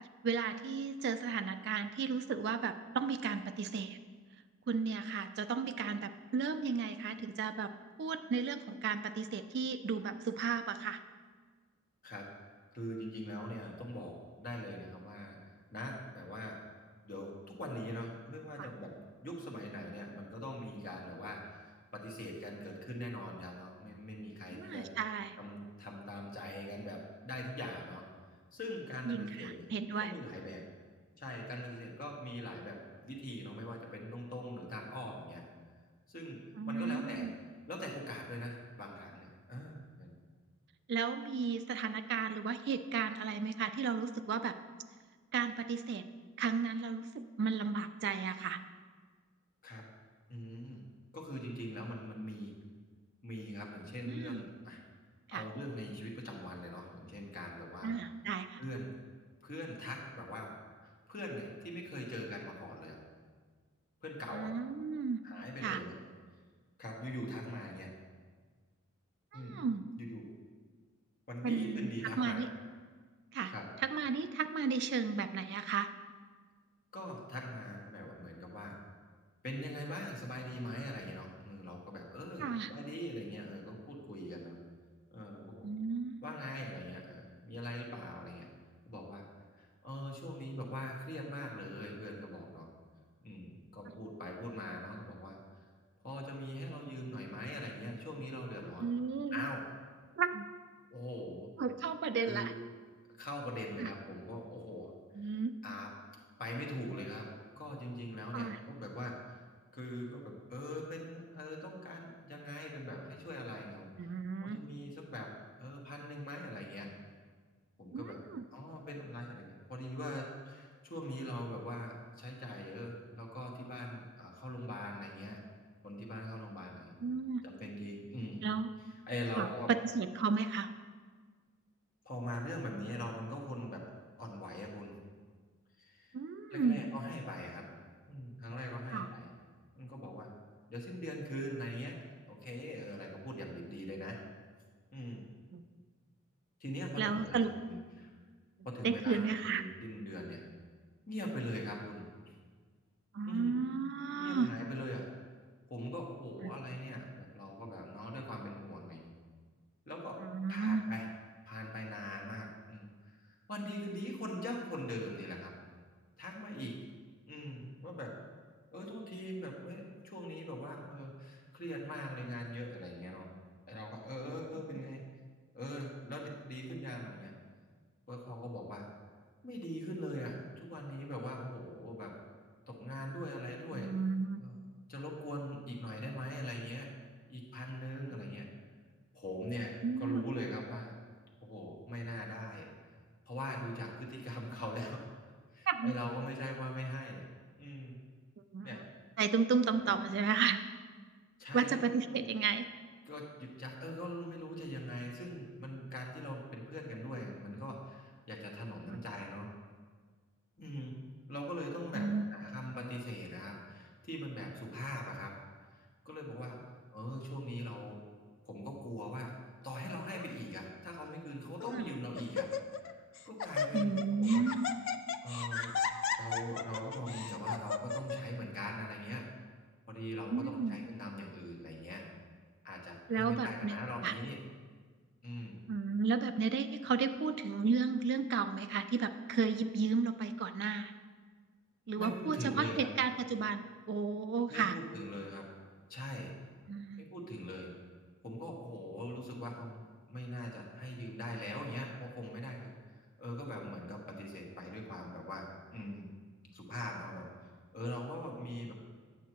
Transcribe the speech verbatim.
เวลาที่เจอสถานการณ์ที่รู้สึกว่าแบบต้องมีการปฏิเสธคุณเนี่ยค่ะจะต้องมีการแบบเริ่มยังไงคะถึงจะแบบพูดในเรื่องของการปฏิเสธที่ดูแบบสุภาพอะค่ะครับคือจริงๆแล้วเนี่ยต้องบอกได้เลยนะครับว่าณแบบว่าเดี๋ยวทุกวันนี้เนาะไม่ว่าจะค่ะแบบยุคสมัยไหนเนี่ยมันก็ต้องมีการแบบว่าปฏิเสธกันเกิดขึ้นแน่นอนครับเนาะไม่ไม่มีใครที่จะอาใช่ทำทำตามใจกันแบบได้ทุกอย่างเนาะซึ่งการปจริงค่ะฏิเสธเนี่ยเห็นด้วยก็มีหลายแบบใช่การปฏิเสธก็มีหลายแบบวิธีเนาะไม่ว่าจะเป็นตรงๆหรือทางอ้อมอย่างเงี้ยซึ่งอืมันก็แล้วแต่มแล้วแต่โอกาสด้วยนะบางครั้งเนี่ยเออ แล้วมีสถานการณ์หรือว่าเหตุการณ์อะไรไหมคะที่เรารู้สึกว่าแบบการปฏิเสธครั้งนั้นเรารู้สึกมันลำบากใจอะค่ะครับอืมก็คือจริงๆแล้วมันมันมีมีครับอย่างเช่นเรื่องอืมอะเอาค่ะเรื่องในชีวิตประจำวันเลยเนาะอย่างเช่นการแบบว่าอาได้ค่ะเพื่อนเพื่อนทักแบบว่าเพื่อนเนี่ยที่ไม่เคยเจอกันมาก่อนเลยอะเพื่อนอืเก่าอะมหายไปเลค่ะยเนี่ยครับอยู่ๆทักมาอย่างเงี้ยอือืมมอยู่ๆวันเป็นดีคืนดีทักมาทักมานี่ค่ะครับ ทักมานี่ทักมาในเชิงแบบไหนอะคะก็ทักมาแบบว่าเหมือนกับว่าเป็นยังไงบ้างสบายดีไหมอะไรอย่างเงี้ยเนาะอืมเราก็แบบเออค่ะสบายดีอะไรอย่างเงี้ยเออก็พูดคุยกันเนาะเออผมก็บอกอืว่าไงมอะไรอย่างเงี้ยเออมีอะไรหรือเปล่าอะไรเงี้ยก็บอกว่าเออช่วงนี้แบบว่าเครียดมากเลยเพื่อนก็บอกเนาะอืมก็พูดไปพูดมาเนาะก็บอกว่าพอจะมีให้เรายืมหน่อยไหมอะไรอย่างเงี้ยช่วงนี้เราเดือดร้ออืนมอ้าวค่ะโอ้โฮ พอเข้าประเด็นคือแล้วเข้าประเด็นเลยครับค่ะผมก็โอ้โฮอืมอ่าไปไม่ถูกเลยครับก็จริงๆแล้วเนี่ยก็ค่ะแบบว่าคือก็แบบเออเป็นเออต้องการยังไงเป็นแบบให้ช่วยอะไรเงี้ยอืพอจะมีมสักแบบเออพันหนึ่งไหมอะไรเงี้ยผมอืก็แบบมอ๋อเป็นอะไรอะไรเงี้ยพอดีว่าช่วงนี้เราแบบว่าใช้จ่ายเยอะแล้วก็ที่บ้านอ่าเข้าโรงบาลอะไรเงี้ยคนที่บ้านเข้าโรงบาลอะไรอืมจำเป็นจริงอืมแล้วไอ้เราค่ะก็ ปฏิเสธเขาไหมคะพอมาเรื่องแบบนี้เรามันก็คนแบบอ่อนไหวอะคุณอืมแรกๆก็ให้ไปอะครับอืมครั้งแรกก็ให้ค่ะไปมันก็บอกว่าเดี๋ยวสิ้นเดือนคืนอะไรเงี้ยโอเคเอออะไรก็พูดอย่างดิบดีเลยนะอืมอืมทีเนี้ยพอแล้วถึงเวสรุปลาจริงๆพอถึงได้เวลาคืนไหมคะจริงๆสิ้นเดือนเนี่ยเงียบไปเลยครับคุณอ๋อืมอเงียบหายไปเลยอะผมก็โอ้โฮอืมอะไรเนี่ยแบบเราก็แบบเนาะด้วยความเป็นห่วงอะไรงี้แล้วก็อืผ่านไปมผ่านไปนานมากอืม วันดีคืนดีคนเจ้าคนเดิมนี่แหละครับทักมาอีกอืมว่าแบบเออโทษทีแบบเฮ้ยช่วงนี้แบบว่าเออเครียดมากเลยงานเยอะอะไรอย่างเงี้ยเนาะไอ้เราก็เออๆๆเป็นไงเออแล้วดดีขึ้นยังอะไรเงี้ยก็เขาก็บอกว่าไม่ดีขึ้นเลยอะทุกวันนี้แบบว่าโอ้โฮแบบตกงานด้วยอะไรด้วอืยเออมจะรบกวนอีกหน่อยได้ไหมอะไรเงี้ยอีกพันหนึ่งอะไรเงี้ยผมเนี่ยอืก็รู้มเลยครับว่าโอ้โฮไม่น่าได้ เพราะว่าดูจากพฤติกรรมเขาแล้วไอ้เราค่ะก็ไม่ใช่ว่าไม่ให้อืมอืเนี่ยมใจตุ้มๆต่อมๆใช่ไหมคะใช่ว่าจะปฏิเสธยังไงก็หยุดยักเออก็ไม่รู้จะยังไงซึ่งมันการที่เราเป็นเพื่อนกันด้วยมันก็อยากจะถนอมน้ำใจเนาะอืมเราก็เลยต้องแบอืบหามคำปฏิเสธอะครับที่มันแบบสุภาพอะครับก็เลยบอกว่าเออช่วงนี้เราผมก็กลัวว่าต่อให้เราให้ไปอีกอะถ้าเขาไม่คืนเขาก็ต้องมายืมเราอีกอะก็กลายเป็อืนโอ้โฮ มเออเราเราก็พอมีแต่ว่าเราก็ต้องใช้เหมือนกันอะไรเงี้ยพอดีเราอืก็ต้องมใช้เงินทำอย่างอื่นอะไรเงี้ยอาจจะให้แล้วไม่ได้ก็แบบเนี้ยค่ะนะรอบนี้อืมอืมแล้วแบบเนี้ยได้เขาได้พูดถึงเรื่องเรื่องเก่าไหมคะที่แบบเคยหยิบยืมเราไปก่อนหน้าหรือว่าพูดไม่พูดถึเฉพาะเหงเลยครับตุการณ์ปัจจุบันโอ้ค่ะไม่พูดถึงเลยครับใช่อืมไม่พูดถึงเลยผมก็โอ้โฮรู้สึกว่าเออไม่น่าจะให้ยืมได้แล้วอย่างเงี้ยก็คงไม่ได้คืนเออก็แบบเหมือนกับปฏิเสธไปด้วยความแบบว่าอืมสุภาพเนาะแบบเออเราก็มีแบบ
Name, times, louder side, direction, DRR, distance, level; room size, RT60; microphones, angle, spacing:
voice 1, 0.2-4.0 4.7-7.7 8.0-11.0 18.6-18.7 24.5-25.4 29.0-30.1 36.6-37.3 40.9-44.6 45.3-46.0 46.4-48.6 54.1-54.4 55.3-55.4 57.8-58.6 64.3-65.2 65.6-65.8 69.3-69.8 71.4-71.9 72.2-72.5 73.3-73.5 73.8-75.9 82.4-82.7 85.6-86.2 98.8-99.5 100.2-100.5 101.6-102.5 103.8-103.9 105.2-105.6 108.3-108.6 114.0-114.6 117.9-118.4 127.0-127.4 128.4-128.7 129.4-130.7 136.1-136.8 138.9-139.1 145.5-145.6 147.0-147.5 148.8-149.6 153.1-154.5 156.4-156.5 160.2-160.8 183.7-184.4 189.8-190.3 195.7-196.0 198.5-198.8 199.2-200.6 201.5-202.6 208.9-209.0 211.9-212.2 221.7-221.9 223.7-224.7 230.3-230.8 233.1-233.7 234.0-234.1 235.7-240.9 241.9-244.7 246.7-247.1, right 5 dB, 55° right, 11 dB, 0.3 m, -34 dB
voice 2, 12.7-15.4 15.7-16.6 17.0-18.9 19.2-24.9 25.4-28.0 28.5-29.6 30.0-30.6 31.2-32.8 33.0-35.4 36.1-36.4 36.7-37.3 37.7-40.1 49.6-49.8 50.3-50.8 51.1-52.5 53.2-54.8 55.3-57.9 58.6-58.9 59.4-60.5 60.8-63.0 64.0-64.5 65.2-65.9 66.8-67.9 69.3-69.6 70.0-70.3 71.3-72.4 73.5-73.7 76.9-78.8 79.4-84.5 85.1-85.7 86.2-88.5 88.9-89.2 89.6-92.7 93.2-95.6 96.0-98.9 99.3-99.7 100.9-101.5 102.2-102.5 103.2-105.3 105.6-105.9 106.4-107.3 107.6-109.4 109.7-114.1 114.4-115.3 115.6-116.9 117.8-118.2 118.5-125.4 125.8-126.9 127.4-128.4 129.1-129.7 132.0-133.9 134.2-134.9 135.8-136.1 136.5-137.7 138.1-139.3 139.7-140.3 140.7-142.0 142.3-144.2 144.9-145.2 146.6-148.1 148.6-150.5 151.1-152.0 153.2-153.5 154.2-155.1 155.7-159.1 159.9-160.2 160.5-161.1 161.5-165.5 166.2-166.8 167.3-168.1 168.7-173.3 173.7-175.0 175.5-177.3 178.1-178.9 179.4-182.2 182.7-183.9 184.4-184.6 184.9-186.9 187.3-188.5 189.1-190.9 191.4-193.0 193.3-195.1 195.5-197.2 197.6-198.0 198.6-198.8 199.7-199.9 201.4-201.8 202.1-202.3 203.0-209.5 210.6-210.9 211.3-215.3 215.7-216.6 216.9-218.0 218.4-219.3 219.6-222.5 222.8-223.9 224.2-224.5 225.2-225.7 226.2-229.3 229.9-232.0 232.6-234.4 235.2-235.6 242.0-242.9 244.5-245.5 245.9-246.3 247.0-247.7 248.2-249.8 250.1-252.7 253.2-256.1 256.5-257.3 257.7-258.7, left 1 dB, 45° left, -1 dB, 1.2 m, -43 dB
Laughter, 219.8-220.3 221.0-221.1 221.6-221.9 222.2-222.9 223.2-228.2, left 6 dB, 75° left, 0.4 m, -36 dB
8.3 x 8.0 x 3.0 m, 1.5 s
head